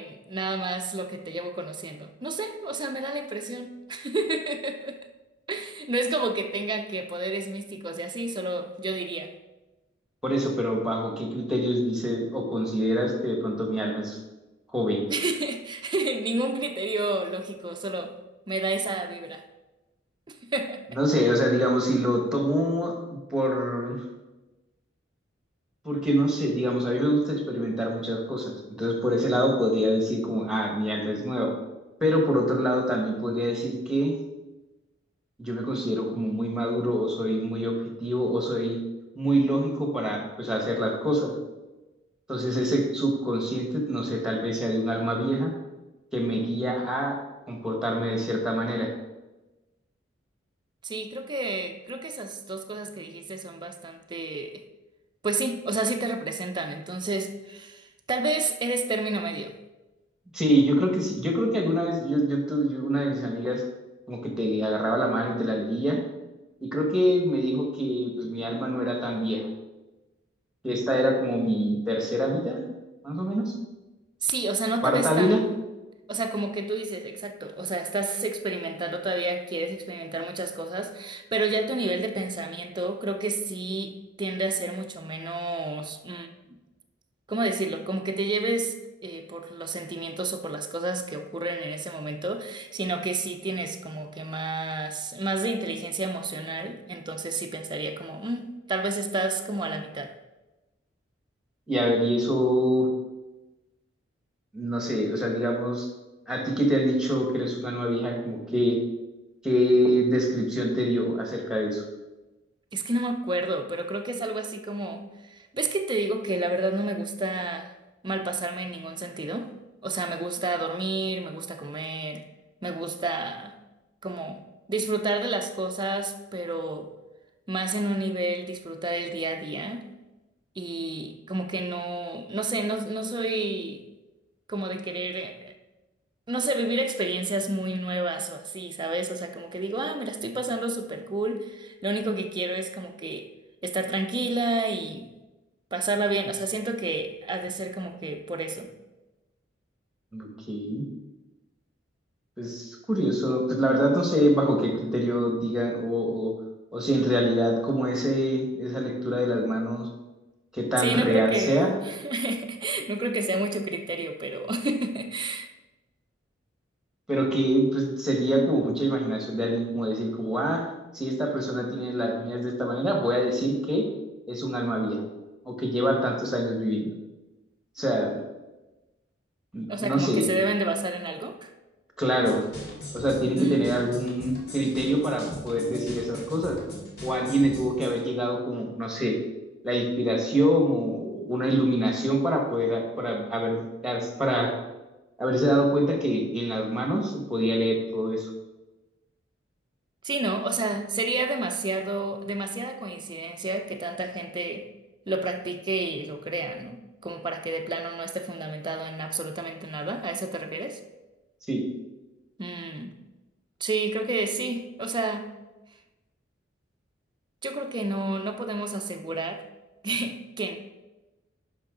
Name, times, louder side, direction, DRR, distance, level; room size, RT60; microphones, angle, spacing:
voice 1, 0.0-5.0 5.5-9.3 15.1-18.1 18.5-19.4 20.3-20.8 50.8-54.6 55.2-59.5 74.2-75.4 76.1-86.6 87.3-88.8 89.0-100.1 112.7-117.7 118.0-119.5 119.8-122.2 122.6-123.5 124.0-126.9 127.5-129.9 130.6-133.8 134.5-135.5 136.3-143.3 143.6-145.1 145.7-148.7 160.8-165.5 179.7-181.5 183.4-183.7 200.0-204.7 205.1-210.8 212.4-213.0 213.6-215.3 217.4-219.4 219.8-220.6, right 2 dB, 25° right, 7 dB, 0.5 m, -30 dB
voice 2, 10.2-14.2 14.7-15.0 21.0-24.0 25.8-31.5 32.0-34.1 35.4-38.8 39.1-41.3 42.3-45.5 46.1-47.2 47.5-48.9 60.3-63.6 64.1-66.0 66.6-69.5 70.6-72.6 73.0-73.5 74.8-75.4 101.7-102.9 104.5-105.9 106.3-108.8 109.4-111.8 150.1-150.9 152.4-156.3 156.7-159.9 160.5-161.7 167.1-170.7 170.9-173.9 174.3-175.0 175.4-176.9 177.8-178.2 179.5-180.3 182.0-182.4 182.9-186.6 187.0-189.2 189.6-194.5 195.2-198.3 211.5-211.6, equal, 5° right, 1 dB, 1.4 m, -25 dB
sound 1, 182.2-188.0, equal, 55° left, 2.0 m, -40 dB
10.0 x 5.7 x 3.8 m, 1.1 s
head